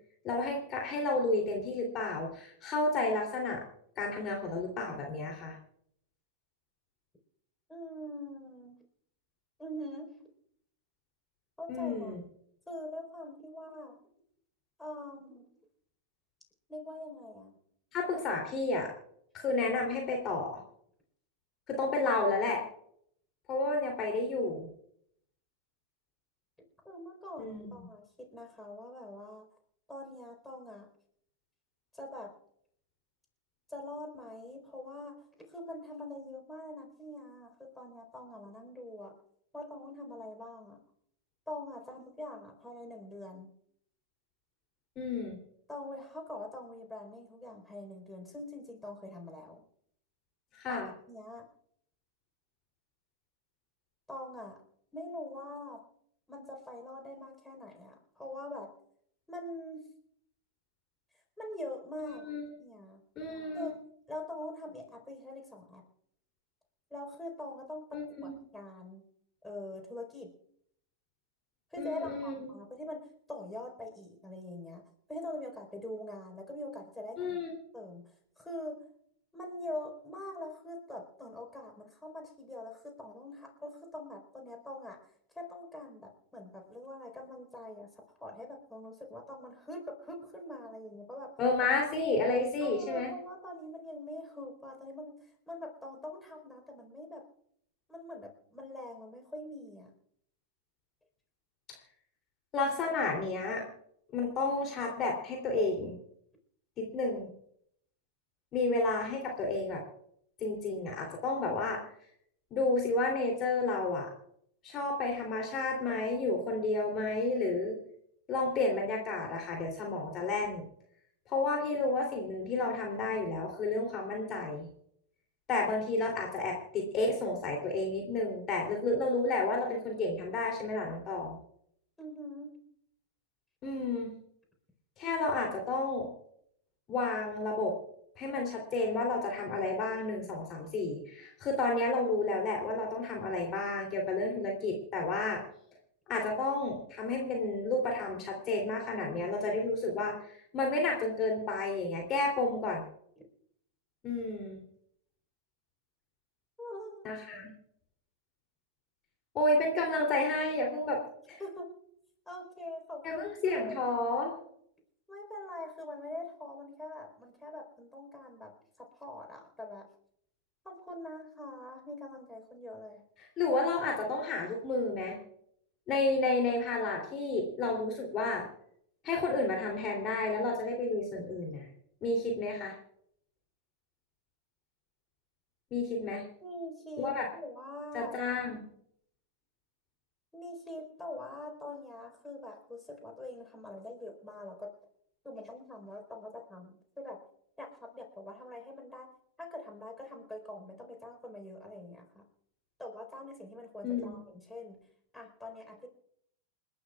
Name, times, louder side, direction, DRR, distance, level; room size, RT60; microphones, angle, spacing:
voice 1, 0.2-3.6 4.0-5.5 11.7-12.2 17.9-18.9 19.3-20.6 21.7-22.6 23.5-24.7 27.4-27.8 45.0-45.3 50.5-50.9 62.0-62.5 63.2-63.7 67.9-68.4 71.8-72.5 77.2-77.5 91.4-93.1 102.5-103.6 104.1-105.9 106.8-107.3 108.5-109.8 110.4-111.8 112.5-114.1 114.6-117.8 118.3-120.6 121.3-124.7 125.5-131.4 133.6-134.1 135.0-136.1 136.9-137.7 138.2-145.4 146.1-152.8 154.0-154.6 157.0-157.5 159.3-161.0 161.3-161.4 163.0-164.4 173.2-175.2 175.9-178.4 179.0-181.6 182.0-182.8 185.7-186.2 187.0-187.2 187.9-188.6 203.8-204.2, left 3 dB, 30° left, 1 dB, 3.2 m, -31 dB
voice 2, 7.7-8.8 9.6-10.1 11.6-12.1 12.7-14.0 14.8-15.5 16.7-17.5 26.8-29.5 29.9-30.9 31.9-32.3 33.7-35.2 35.5-39.1 39.5-40.8 41.5-43.5 45.7-49.6 50.7-51.5 54.1-54.6 54.9-55.8 56.3-58.7 59.3-59.9 61.4-62.3 62.6-63.0 63.5-63.8 64.1-65.8 66.9-69.0 69.4-70.3 71.7-74.8 75.1-77.4 77.7-78.1 78.4-78.8 79.3-85.0 85.3-91.3 92.6-95.1 95.5-97.2 97.9-99.9 132.0-132.6 156.6-157.1 161.4-161.7 162.3-164.0 165.1-169.9 170.6-173.0 186.4-188.2 190.3-194.7 195.2-197.2 197.6-199.1 199.4-202.2 202.8-204.8 205.1-205.9, left 1 dB, 5° left, 2 dB, 4.4 m, -44 dB
29.5 x 12.0 x 2.4 m, 0.67 s
figure-of-eight pair, 90°, 0 cm